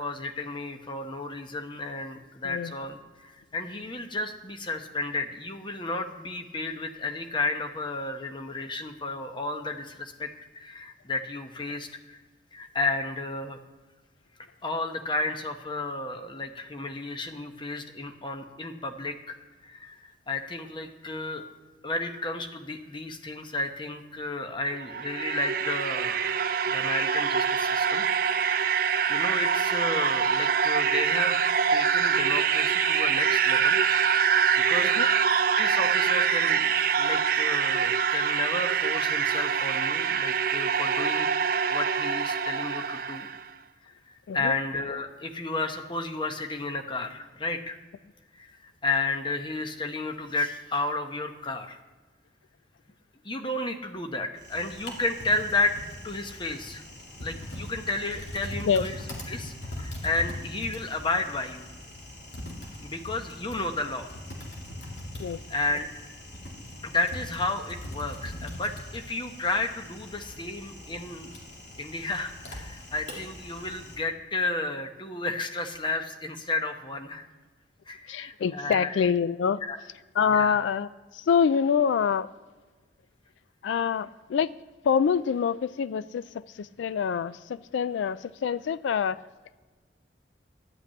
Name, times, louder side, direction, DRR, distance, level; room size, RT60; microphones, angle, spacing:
voice 1, 0.0-10.3 10.5-12.2 12.5-13.6 14.6-19.4 19.6-21.4 21.8-28.0 28.5-28.7 29.1-31.4 31.7-34.4 34.7-34.9 35.5-41.3 41.7-43.3 43.9-47.8 48.3-51.8 53.2-55.8 56.0-56.8 57.2-59.0 59.3-61.7 62.8-64.1 65.5-65.9 66.8-71.4 71.8-77.2 77.9-79.1 79.6-79.8 80.3-80.6, left 2 dB, 25° left, 6 dB, 0.9 m, -32 dB
sound 1, 24.7-43.4, right 7 dB, 55° right, 0.4 m, -25 dB
Typing, 54.4-74.0, left 1 dB, 70° left, 2.6 m, -41 dB
voice 2, 78.1-79.6 80.2-80.9 81.1-82.3 83.6-84.5 84.8-89.2, left 7 dB, 85° left, 16 dB, 0.3 m, -26 dB
11.5 x 5.8 x 8.7 m, 1.3 s
head